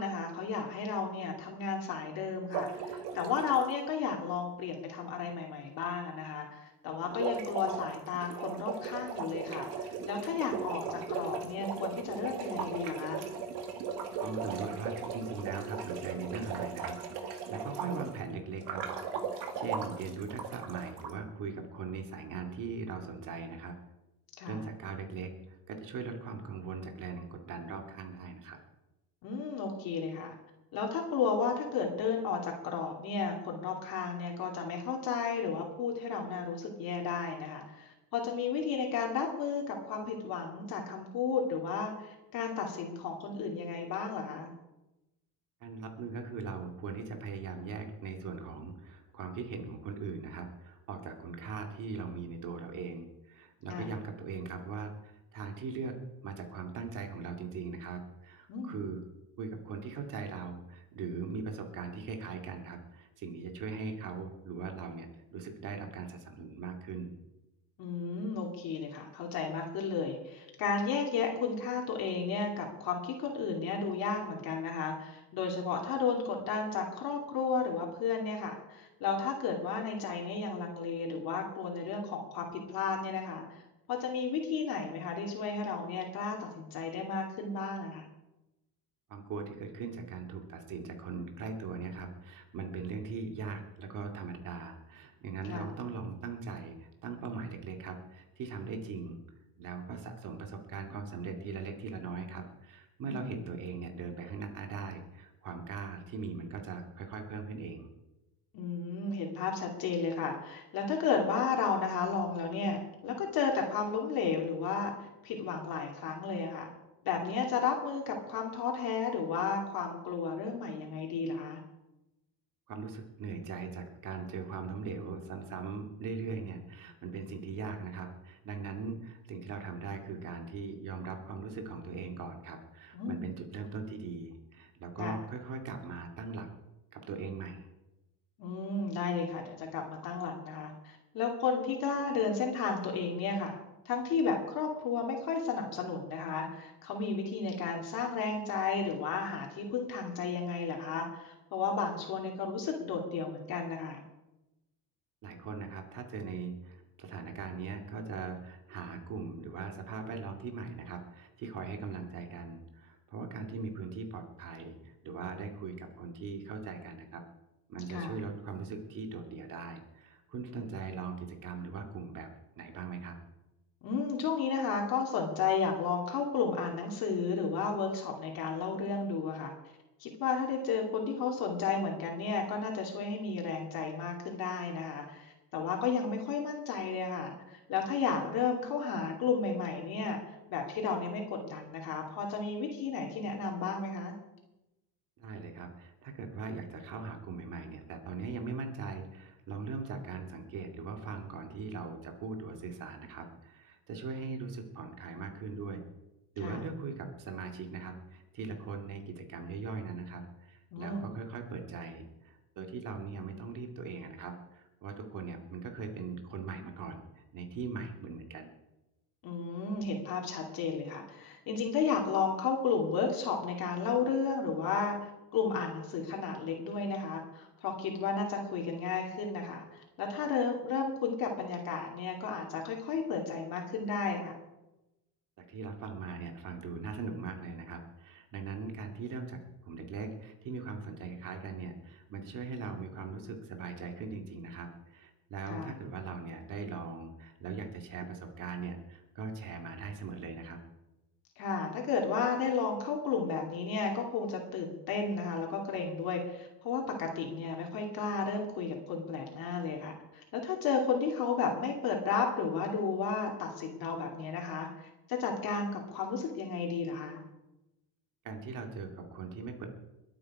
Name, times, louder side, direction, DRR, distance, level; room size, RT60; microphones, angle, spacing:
voice 1, 0.0-13.2 24.4-24.6 29.2-30.3 30.7-44.5 53.7-53.9 58.5-58.8 67.8-83.6 83.9-88.1 95.5-95.7 103.0-103.4 108.5-116.7 117.0-121.6 132.9-133.3 135.0-135.1 138.4-143.6 143.8-154.0 167.9-168.1 173.8-179.5 180.0-190.2 190.5-194.2 206.4-206.6 210.7-211.1 219.2-234.3 245.5-245.7 251.4-267.2, left 5 dB, 55° left, 1 dB, 2.7 m, -33 dB
sound 1, 2.5-3.7 7.1-18.2 18.6-21.1, right 6 dB, 65° right, 2.2 m, -37 dB
voice 2, 14.2-18.8 19.5-23.7 24.4-28.6 45.6-56.0 56.2-59.0 59.4-67.1 89.1-99.2 99.6-107.9 122.7-136.5 136.9-137.7 155.2-167.2 167.7-172.3 172.6-173.1 195.2-205.8 206.4-218.5 235.4-250.6 268.2-269.7, right 5 dB, 50° right, 4 dB, 2.5 m, -40 dB
21.5 x 9.1 x 4.9 m, 0.97 s
cardioid pair, 120°, 42 cm